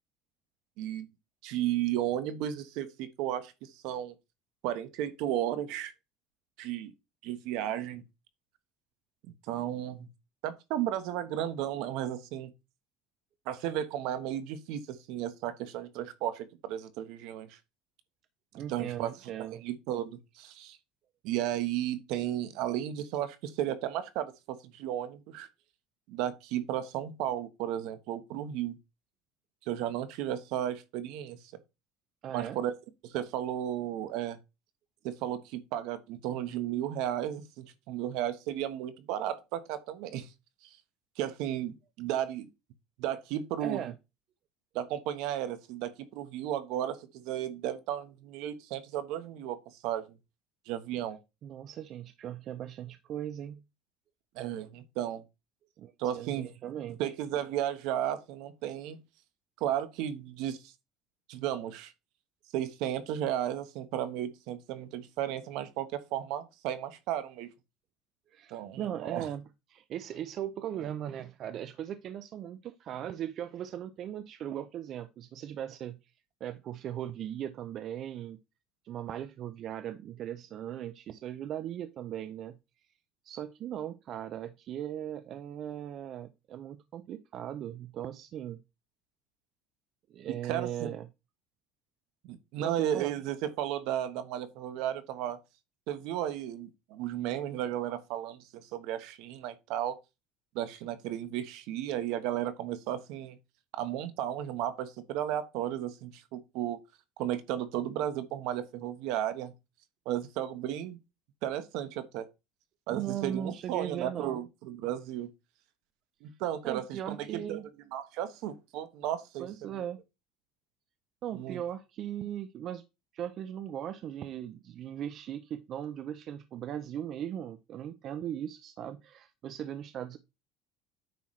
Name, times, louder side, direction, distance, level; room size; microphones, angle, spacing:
voice 1, 0.8-1.1 1.4-4.1 4.6-5.9 6.6-6.9 7.2-8.0 9.5-10.1 10.4-12.5 13.5-17.6 18.5-19.1 19.4-20.8 21.2-25.5 26.1-28.8 29.6-31.4 32.3-32.7 33.0-34.4 35.0-40.3 40.6-40.7 41.2-42.5 43.0-43.8 44.7-49.6 49.8-50.0 50.7-51.2 54.3-55.2 56.0-56.5 57.0-59.0 59.6-60.7 61.3-61.9 62.5-67.5 68.5-69.3 90.4-90.9 92.2-95.4 95.9-100.0 100.5-103.4 103.7-106.8 107.2-109.5 110.0-111.0 111.4-112.2 112.9-115.3 116.2-117.6 117.9-119.7 121.4-121.6, right 11 dB, 70° right, 1.2 m, -34 dB
voice 2, 18.5-19.6 32.2-32.6 43.6-43.9 51.4-53.6 55.8-57.1 68.3-76.0 76.4-78.4 78.8-82.6 83.2-88.6 90.1-91.1 92.6-93.1 112.9-114.4 116.6-117.6 119.4-120.0 121.2-122.8 123.1-130.2, right 10 dB, 45° right, 0.6 m, -38 dB
9.3 x 5.9 x 3.2 m
supercardioid pair, 120°, 0 cm